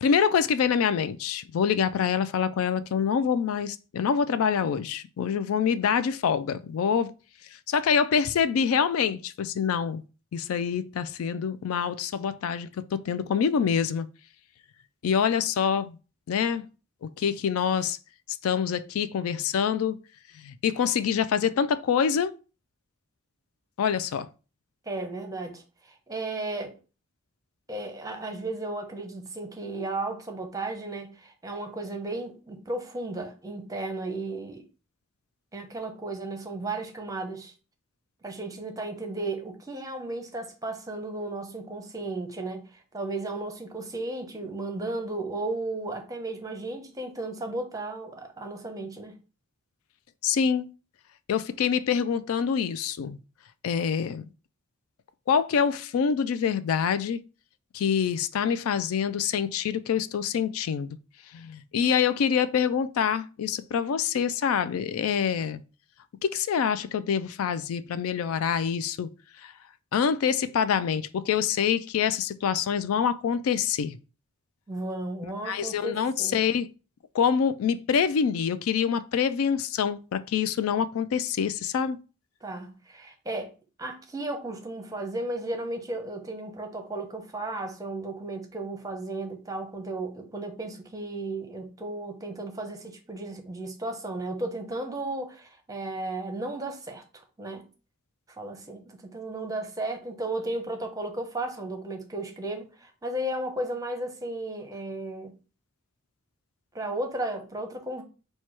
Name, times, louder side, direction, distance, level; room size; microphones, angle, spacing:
voice 1, 0.0-7.1 7.7-10.0 10.3-14.1 15.0-16.0 16.3-16.7 17.0-18.0 18.4-20.0 20.3-22.3 23.8-24.3 50.2-50.7 51.3-53.2 53.6-54.3 55.3-57.2 57.7-61.0 61.3-65.6 66.2-69.1 69.4-69.5 69.9-74.0 75.4-76.7 77.1-82.0, left 7 dB, 80° left, 0.3 m, -26 dB
voice 2, 24.9-26.7 27.7-34.6 35.5-37.5 38.2-49.1 74.7-76.4 82.4-83.5 83.8-97.0 97.4-97.6 98.4-105.3 106.7-108.0, right 2 dB, 15° right, 0.7 m, -34 dB
4.4 x 2.3 x 4.5 m
head